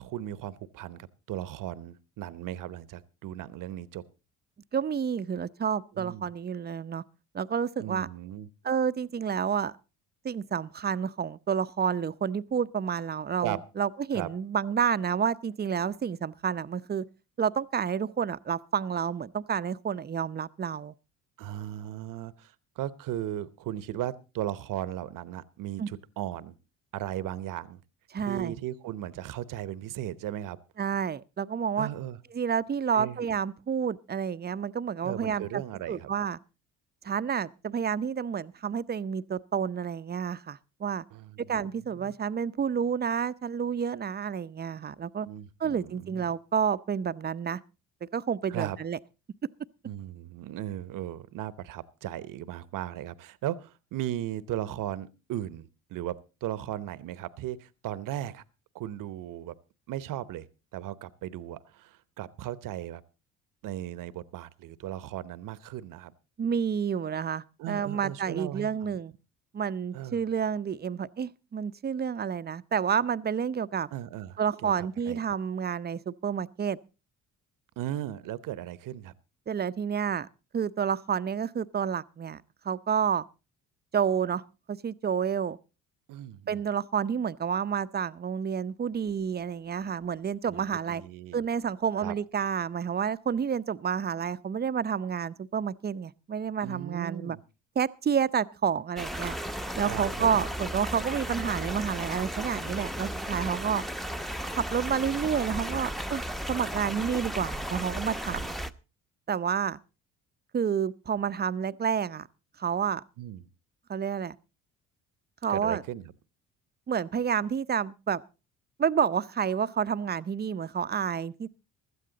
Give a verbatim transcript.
คุณมีความผูกพันกับตัวละครนั้นไหมครับหลังจากดูหนังเรื่องนี้จบก็มีคือเราชอบอืตัวละครนี้มอยู่แล้วเนาะเราก็รู้สึกอืว่าเอมอจริงๆแล้วอะสิ่งสำคัญของตัวละครหรือคนที่พูดประมาณเราเราครับเราก็เห็นครับบางด้านนะว่าจริงๆแล้วสิ่งสำคัญอะมันคือเราต้องการให้ทุกคนอะรับฟังเราเหมือนต้องการให้คนอะยอมรับเราอาก็คือคุณคิดว่าตัวละครเหล่านั้นน่ะมีอืมจุดอ่อนอะไรบางอย่างใช่ที่ที่คุณเหมือนจะเข้าใจเป็นพิเศษใช่ไหมครับใช่เราก็มองเอว่าอจริงๆแล้วที่ๆไอ้ลอสพยายามพูดอะไรอย่างเงี้ยมันก็เหมือนกับเออว่าพยายามจะพิมันคือเรื่องอะไรครับสูจน์ว่าฉันน่ะจะพยายามที่จะเหมือนทำให้ตัวเองมีตัวตนอะไรอย่างเงี้ยอะค่ะว่าอืด้วยการพิสูจน์ว่าฉันมเป็นผู้รู้นะฉันรู้เยอะนะอะไรอย่างเงี้ยอะค่ะแล้วก็อื้อเออหรือจริงๆแล้วก็เป็นแบบนั้นนะแต่ก็คงเป็นครับ แบบนั้นแหละ อืมเออเออน่าประทับใจมากๆเลยครับแล้วมีตัวละครอื่นหรือว่าตัวละครไหนไหมครับที่ตอนแรกอะคุณดูแบบไม่ชอบเลยแต่พอกลับไปดูอะกลับเข้าใจแบบในในบทบาทหรือตัวละครนั้นมากขึ้นน่ะครับมีอยู่นะคะเอเออมาอๆๆช่วยจากอีเล่าให้ฟังกเรื่องหนึ่งมันเออชื่อเรื่อง The Empire เอ๊ะมันชื่อเรื่องอะไรนะแต่ว่ามันเป็นเรื่องเกี่ยวกับเออตัวละคๆเกี่ยวรที่กับอะไรครับทำงานในซูเปอร์มาร์เกตเออแล้วเกิดอะไรขึ้นครับเสร็จแล้วทีเนี้ยคือตัวละครเนี้ยก็คือตัวหลักเนี่ยเขาก็โจเนาะเขาชื่อ Joel อืเป็นมตัวละครที่เหมือนกับว่ามาจากโรงเรียนผู้ดีอะไรอย่างเงี้ยค่ะเหมือนเรียนจๆเรียนผู้ดีบมหาลัยคือในสังคมครับอเมริกาอะหมายความว่าคนที่เรียนจบมหาลัยเขาไม่ได้มาทำงานซูเปอร์มาร์เกตไงไม่ได้มาอืทำงานมแบบแคชเชียร์จัดของอะไรอย่างเงี้ยแล้วเขาก็เหมือนกับว่าเขาก็มีปัญหาในมหาลัยอะไรสักอย่างนี่แหละแล้วสุดท้ายเขาก็ขับรถมาเรื่อยๆแล้วเขาก็เออสมัครงานที่นี่ดีกว่าแล้วเขาก็มาทำแต่ว่าคือพอมาทำแรกๆอะเขาอะอืมเขาเรียกอะไรเขาเกิดอะไรอะ ขึ้นครับเหมือนพยายามที่จะแบบไม่บอกว่าใครว่าเขาทำงานที่นี่เหมือนเขาอายที่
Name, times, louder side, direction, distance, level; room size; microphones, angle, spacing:
voice 1, 0.0-4.0 6.0-6.3 7.8-8.5 13.4-13.6 14.1-14.3 21.4-26.6 26.9-27.8 28.2-30.6 31.8-32.2 32.9-33.2 35.0-36.1 41.1-41.6 41.9-42.1 45.3-46.3 48.5-48.8 49.8-56.1 56.4-58.4 58.7-59.5 59.9-60.5 60.7-63.0 63.6-66.1 67.6-69.0 69.9-70.2 73.9-74.7 75.0-75.2 77.8-79.1 86.1-86.6 90.5-91.4 92.0-92.1 96.6-97.4 99.8-100.4 108.3-108.5 113.2-113.5 115.5-116.1, right 12 dB, 60° right, 1.0 m, -37 dB
voice 2, 4.7-7.0 7.3-8.1 8.6-9.7 10.2-17.0 17.4-20.9 25.8-25.9 28.1-28.5 30.8-31.9 32.3-35.6 35.9-36.4 37.0-41.0 41.4-45.3 45.6-47.6 48.1-49.0 66.4-69.1 69.5-73.9 74.4-76.8 79.5-80.3 80.5-83.2 83.9-84.4 84.7-85.6 86.5-91.0 91.3-97.4 97.8-99.4 99.8-103.8 104.5-106.2 106.5-108.5 109.3-109.8 110.5-112.3 112.6-113.0 113.9-114.4 115.4-115.8 116.9-118.2 118.8-121.5, right 7 dB, 25° right, 0.7 m, -29 dB
sound 1, 99.0-108.7, equal, ahead, 0.9 m, -35 dB
16.5 x 12.5 x 4.0 m
supercardioid pair, 70°, 36 cm